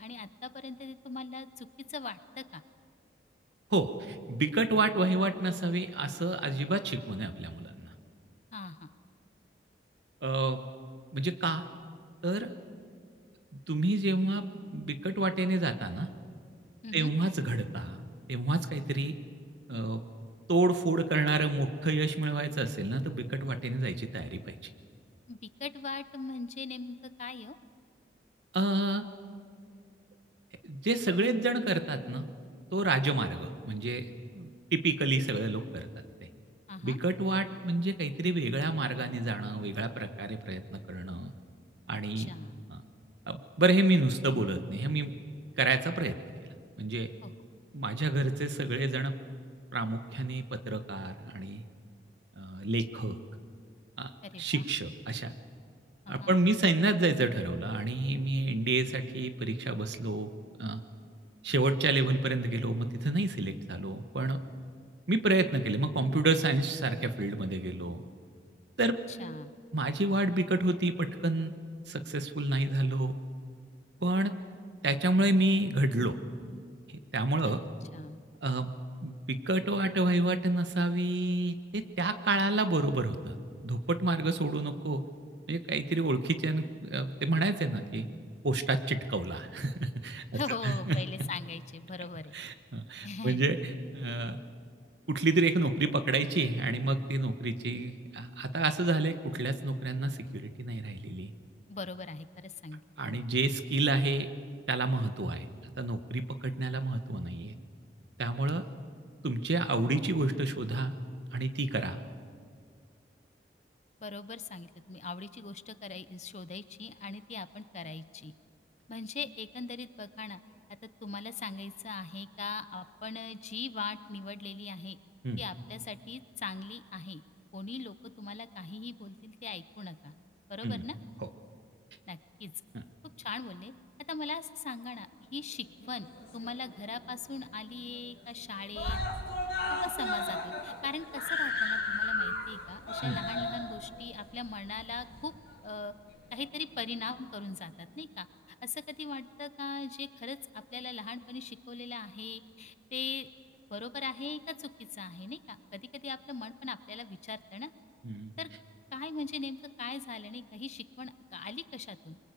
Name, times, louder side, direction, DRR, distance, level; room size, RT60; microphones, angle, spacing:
voice 1, 0.0-2.6 8.5-8.9 16.8-17.1 25.3-27.6 36.7-37.0 42.2-42.7 47.2-47.3 54.3-54.7 56.1-56.4 68.8-69.5 77.4-77.7 77.9-78.2 90.3-92.3 93.0-93.4 101.7-103.2 114.0-118.3 118.9-120.4 121.0-125.0 125.4-127.2 127.5-130.1 130.5-131.0 132.1-132.5 133.2-133.7 134.1-136.1 136.3-139.0 139.7-145.3 145.6-145.9 146.3-148.3 148.6-153.3 153.7-157.7 158.4-158.5 158.9-162.2, left 4 dB, 40° left, 14 dB, 0.7 m, -40 dB
voice 2, 3.7-7.9 10.2-10.6 11.1-11.6 12.2-12.5 13.7-14.4 14.7-16.1 16.9-18.0 18.3-19.1 19.7-20.0 20.5-24.5 28.5-29.0 30.6-32.2 32.7-34.0 34.3-35.9 36.8-41.3 41.9-42.3 42.7-42.8 43.3-45.1 45.6-46.1 46.4-46.5 46.8-47.1 47.7-49.1 49.7-51.6 52.4-53.2 54.0-54.1 54.4-55.3 56.1-60.3 60.6-60.8 61.4-64.4 65.1-68.0 68.8-69.0 69.7-71.5 71.9-73.1 74.0-74.3 74.8-76.2 76.9-77.6 78.4-78.7 79.0-83.3 83.6-85.0 85.5-88.1 88.4-90.2 90.6-91.0 92.3-93.6 93.9-94.4 95.1-101.3 103.0-104.3 104.7-105.5 105.8-107.5 108.2-108.6 109.2-110.9 111.3-112.0 125.2-125.4 130.6-130.8 132.7-132.8 143.0-143.2 158.0-158.3, right 2 dB, 85° right, 10 dB, 1.3 m, -29 dB
Screaming, 135.8-136.8 137.1-137.2 137.5-137.6 137.9-138.4 138.7-145.5 146.4-146.5, left 3 dB, 60° left, 2.4 m, -34 dB
26.0 x 22.5 x 8.2 m, 2.1 s
head